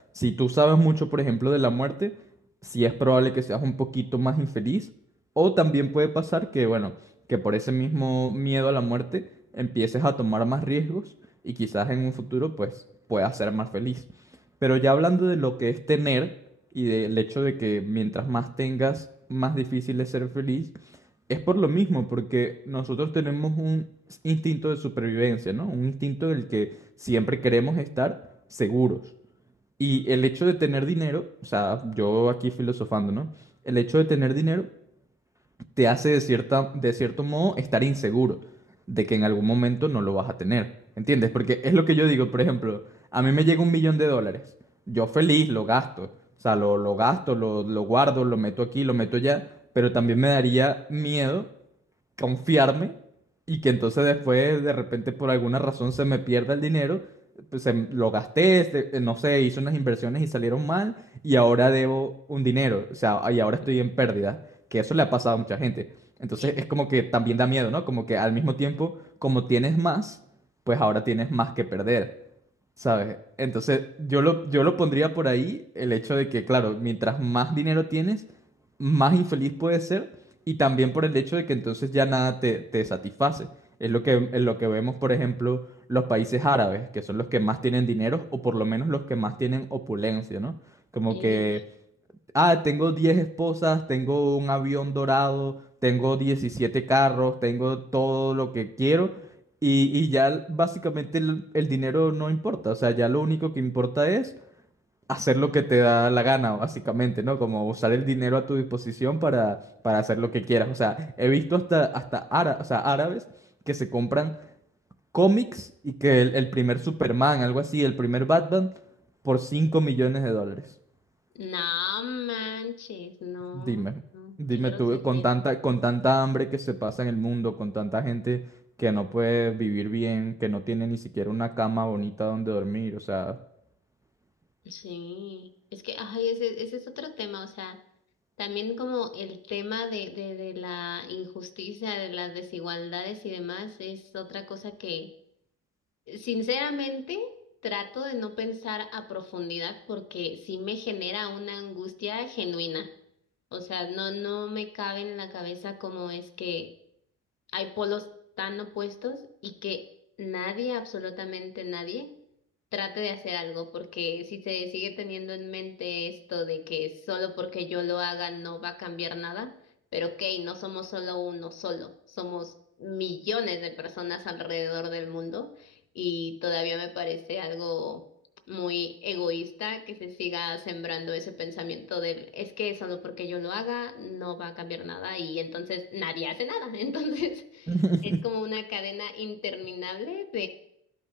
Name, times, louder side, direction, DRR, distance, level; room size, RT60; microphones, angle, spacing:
voice 1, 0.1-2.1 2.7-4.9 5.4-6.9 7.3-9.2 9.5-11.1 11.4-12.7 13.1-14.0 14.6-16.3 16.7-19.0 19.3-20.7 21.3-23.8 24.2-26.7 27.0-28.1 28.5-29.0 29.8-33.3 33.6-34.7 35.8-38.4 38.9-40.7 41.0-42.8 43.1-44.4 44.9-46.1 46.4-49.4 49.8-51.5 52.2-53.0 53.5-57.0 57.5-61.0 61.2-64.4 64.7-65.9 66.2-68.9 69.2-70.2 70.7-72.1 72.8-78.2 78.8-80.1 80.5-83.5 83.8-85.6 85.9-90.6 90.9-91.6 92.3-95.6 95.8-99.2 99.6-104.3 105.1-109.6 109.8-113.2 113.7-114.3 115.1-118.7 119.2-120.6 123.5-124.0 124.4-128.4 128.8-133.4 187.7-188.2, right 2 dB, 10° right, 6 dB, 0.3 m, -24 dB
voice 2, 91.1-91.6 121.3-123.8 124.1-125.3 134.6-137.8 138.4-145.1 146.1-147.3 147.6-152.9 153.5-156.7 157.5-158.1 158.4-159.8 160.2-162.1 162.7-169.5 169.9-172.5 172.8-178.0 178.5-187.8 188.0-190.5, left 7 dB, 60° left, 9 dB, 0.8 m, -33 dB
12.0 x 5.4 x 2.8 m, 0.74 s
cardioid pair, 90°, 30 cm